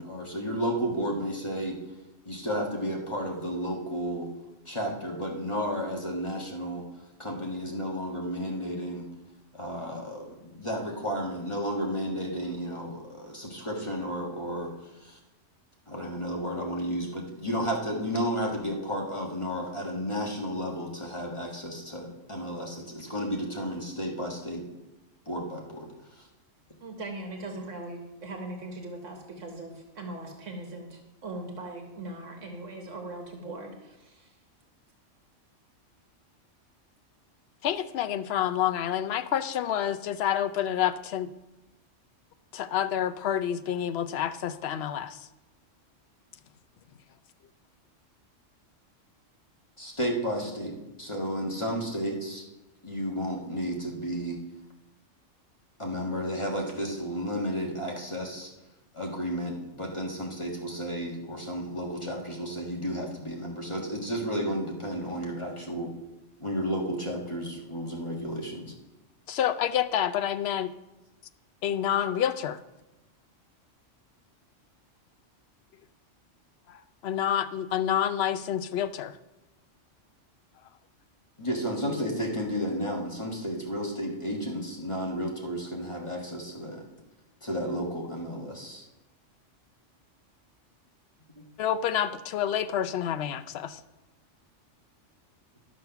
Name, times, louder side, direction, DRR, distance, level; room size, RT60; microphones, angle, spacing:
voice 1, 0.0-1.8 2.2-4.3 4.6-6.9 7.2-9.1 9.5-14.7 15.0-15.2 15.9-24.7 25.3-25.9 26.1-26.3 49.8-52.4 52.8-54.4 55.8-58.5 58.9-65.9 66.4-68.7 81.4-86.8 87.4-88.8 91.4-91.5, equal, 25° left, -1 dB, 1.4 m, -32 dB
voice 2, 26.8-34.3, right 2 dB, 80° right, 2 dB, 1.6 m, -40 dB
voice 3, 37.6-41.3 42.5-45.3 69.3-70.7 71.6-72.6 76.7-79.2 91.6-93.8, left 10 dB, 65° left, 10 dB, 0.8 m, -28 dB
12.0 x 6.3 x 5.8 m, 1.0 s
omnidirectional pair, 1.3 m